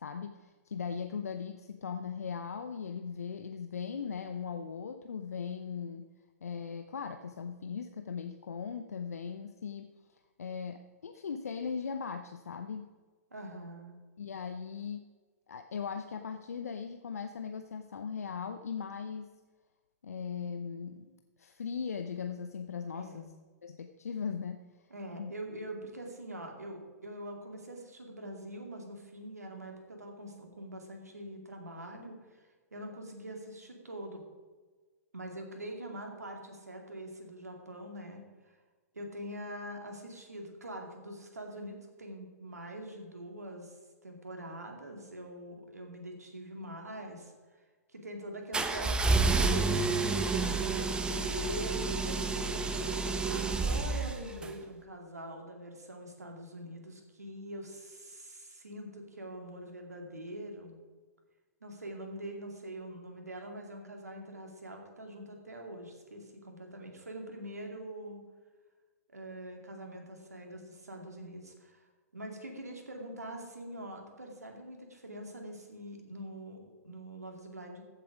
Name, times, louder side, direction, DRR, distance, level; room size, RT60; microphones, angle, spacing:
voice 1, 0.0-6.1 6.4-9.9 10.4-12.8 14.2-15.0 15.5-19.3 20.0-23.3 23.6-24.6 25.2-25.3, left 6 dB, 70° left, 8 dB, 0.7 m, -39 dB
voice 2, 13.3-14.0 22.9-23.4 24.9-34.2 35.1-38.6 38.9-43.8 44.0-47.6 47.9-60.8 61.6-68.2 69.1-71.9 72.1-77.8, right 1 dB, 85° right, 3 dB, 2.5 m, -44 dB
sound 1, 48.5-54.5, right 3 dB, 10° right, 1.0 m, -29 dB
15.0 x 7.6 x 5.0 m, 1.4 s
figure-of-eight pair, 110°, 8 cm